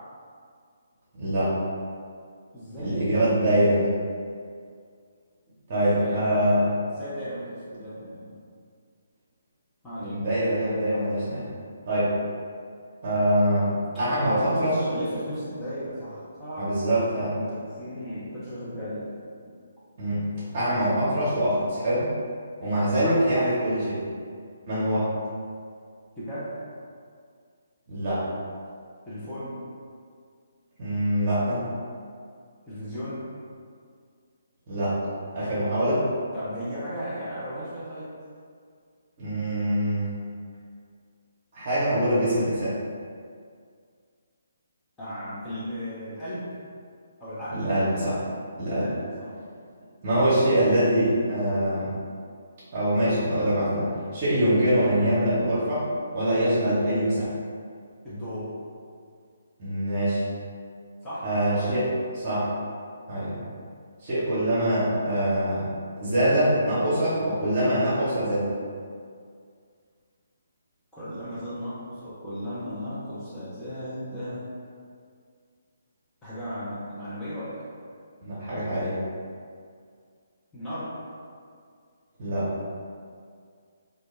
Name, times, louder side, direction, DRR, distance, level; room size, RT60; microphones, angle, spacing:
voice 1, 1.2-1.5 2.8-3.8 5.7-6.7 10.1-11.4 11.8-12.1 13.0-14.7 16.6-17.4 20.0-20.2 20.5-22.1 22.6-24.0 24.7-25.1 27.9-28.2 30.8-31.6 34.7-34.9 35.3-36.0 39.2-40.1 41.5-42.7 47.5-48.2 48.6-48.9 50.0-51.9 52.7-55.8 56.1-57.3 59.6-60.2 61.2-61.8 62.2-62.5 63.1-63.4 64.0-65.7 66.0-68.5 78.2-78.9 82.2-82.5, right 1 dB, 40° right, -10 dB, 0.8 m, -24 dB
voice 2, 2.5-3.2 5.9-6.2 6.9-8.4 9.8-10.2 13.8-16.7 17.4-19.1 19.4-19.6 23.0-23.4 26.2-26.5 29.0-29.7 32.7-33.3 36.3-38.1 45.0-46.6 47.2-47.7 48.7-49.4 58.0-58.6 61.0-61.3 61.5-61.8 70.9-74.5 76.2-77.7 80.5-80.9, equal, 10° left, -13 dB, 0.7 m, -35 dB
2.3 x 2.1 x 3.0 m, 2.1 s
figure-of-eight pair, 140°, 0 cm